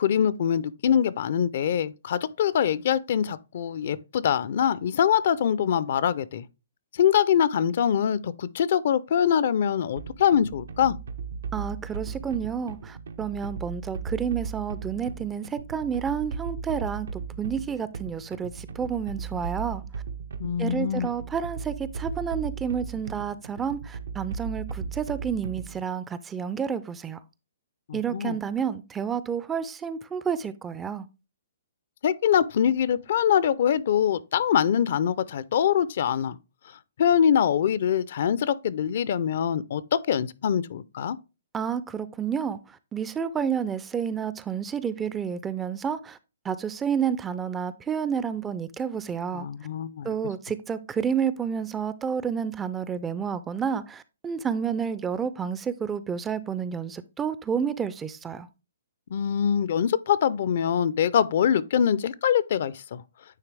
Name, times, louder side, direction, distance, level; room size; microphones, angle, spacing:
voice 1, 0.0-6.5 6.9-11.0 20.4-21.1 27.9-28.4 32.0-36.4 37.0-41.2 49.3-50.1 59.1-63.0, left 8 dB, 55° left, 0.4 m, -24 dB
sound 1, 10.0-25.9, right 5 dB, 80° right, 0.6 m, -37 dB
voice 2, 11.5-19.8 20.6-27.2 27.9-31.1 41.5-42.6 42.9-46.2 46.4-49.5 50.0-58.5, right 7 dB, 10° right, 0.3 m, -30 dB
9.1 x 3.4 x 3.3 m
hypercardioid pair, 150°, 0 cm